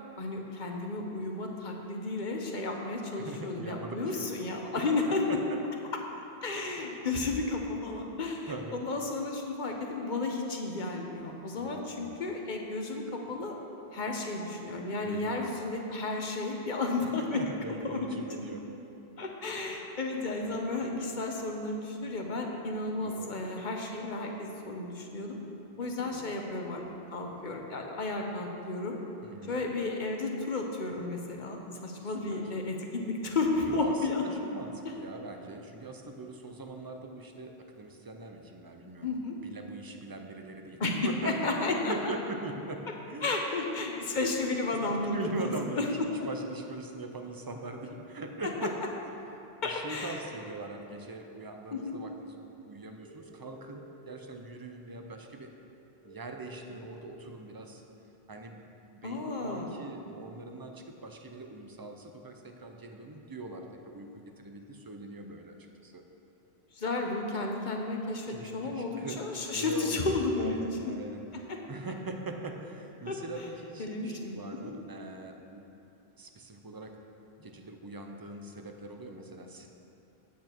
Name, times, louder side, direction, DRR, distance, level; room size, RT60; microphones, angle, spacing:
voice 1, 0.2-5.2 6.4-13.5 13.9-17.4 17.8-18.5 19.2-25.4 25.8-26.8 27.1-29.0 29.5-34.2 39.0-39.4 40.8-42.1 43.2-46.3 49.6-50.2 51.7-52.0 59.0-59.7 66.7-70.9 71.5-71.6 73.1-73.2 73.8-74.4 74.6-74.7, left 3 dB, 50° left, 2 dB, 0.9 m, -33 dB
voice 2, 3.2-4.2 4.7-4.9 5.3-5.6 8.5-8.8 11.6-12.1 15.0-15.5 17.0-18.6 20.5-20.7 22.9-23.3 25.8-26.3 29.2-29.6 32.0-32.5 33.7-39.2 39.4-42.8 43.1-43.3 44.7-44.8 45.1-45.8 46.2-48.7 49.1-49.2 49.6-52.3 52.7-55.5 56.0-57.8 58.3-58.6 58.9-65.6 65.8-66.0 68.3-69.2 69.5-70.1 70.4-75.6 76.2-77.0 77.4-79.7, right 2 dB, 25° right, 4 dB, 0.5 m, -41 dB
sound 1, 51.0-51.1 53.0-54.3 56.0-57.0 59.0-60.0, right 2 dB, 75° left, 2.6 m, -52 dB
8.6 x 8.5 x 4.4 m, 2.9 s
omnidirectional pair, 1.1 m